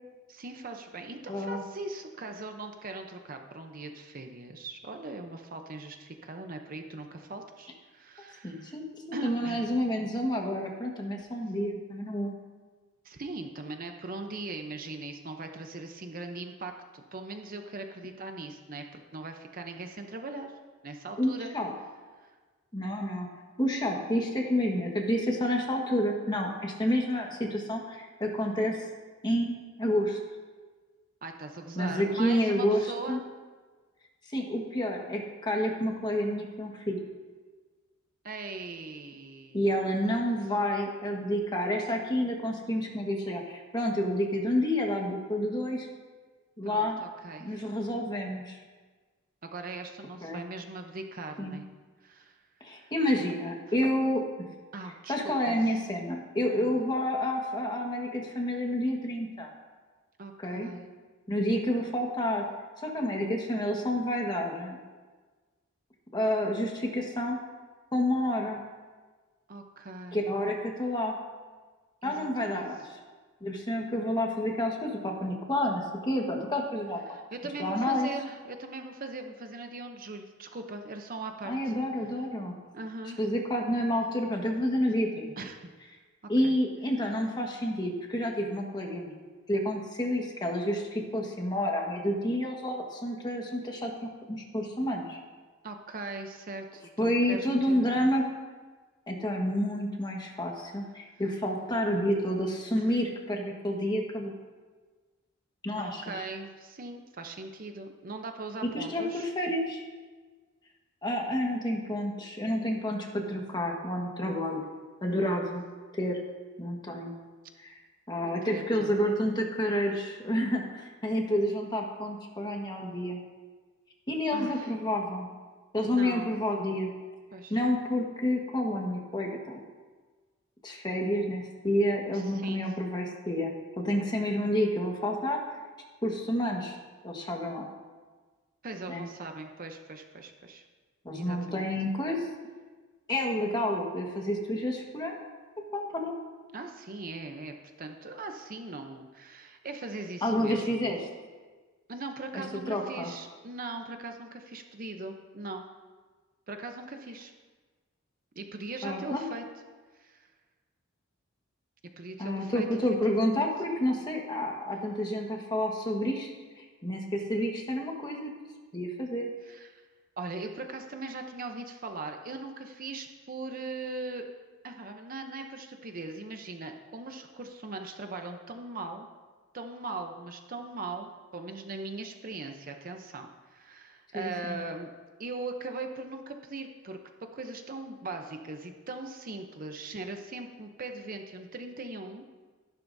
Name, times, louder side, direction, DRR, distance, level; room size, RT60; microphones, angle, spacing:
voice 1, 0.3-8.8 9.1-9.7 13.0-18.8 19.1-20.5 20.8-21.5 22.2-22.3 31.2-33.2 38.2-39.6 40.0-40.2 46.6-47.7 49.4-51.7 52.0-52.9 54.7-55.7 56.5-56.8 60.2-60.9 69.5-70.3 72.0-72.7 77.1-81.7 82.0-82.1 82.7-83.2 84.9-85.0 85.4-85.7 86.4-86.6 95.6-98.1 105.8-109.3 115.0-115.5 118.4-118.9 124.3-124.7 125.8-126.3 127.3-127.6 132.1-132.7 138.6-140.6 141.1-141.7 146.5-150.9 151.9-155.6 156.5-157.3 158.4-159.4 159.9-160.3 162.0-162.8 163.1-163.5 169.4-169.8 170.2-174.3 174.6-179.1 179.5-184.9 185.2-192.2, right 3 dB, 45° right, 5 dB, 0.7 m, -40 dB
voice 2, 1.3-1.6 8.4-12.3 21.2-21.7 22.7-23.3 23.6-28.9 29.2-30.2 31.7-33.2 34.3-37.0 39.5-45.9 46.6-47.0 47.4-48.6 50.2-50.4 51.4-51.5 52.6-54.5 55.1-59.5 60.4-60.7 61.3-62.4 62.8-64.8 66.1-67.4 67.9-68.6 70.1-71.2 72.0-73.0 73.4-77.0 77.6-78.1 81.4-82.5 83.2-85.3 86.3-89.1 89.5-95.2 97.0-98.2 99.1-104.3 105.6-106.0 108.7-109.8 111.0-114.6 115.0-115.6 115.9-116.2 116.6-117.1 118.1-123.2 124.1-125.3 125.7-126.9 127.5-129.6 130.6-135.4 136.0-136.8 137.0-137.7 138.9-139.0 141.0-142.3 143.1-145.2 145.7-146.1 150.2-151.0 152.3-153.1 158.8-159.3 162.2-166.3 166.6-168.3 168.7-169.3 184.1-184.6, left 1 dB, 20° left, 1 dB, 1.5 m, -29 dB
14.0 x 12.0 x 2.7 m, 1.4 s
head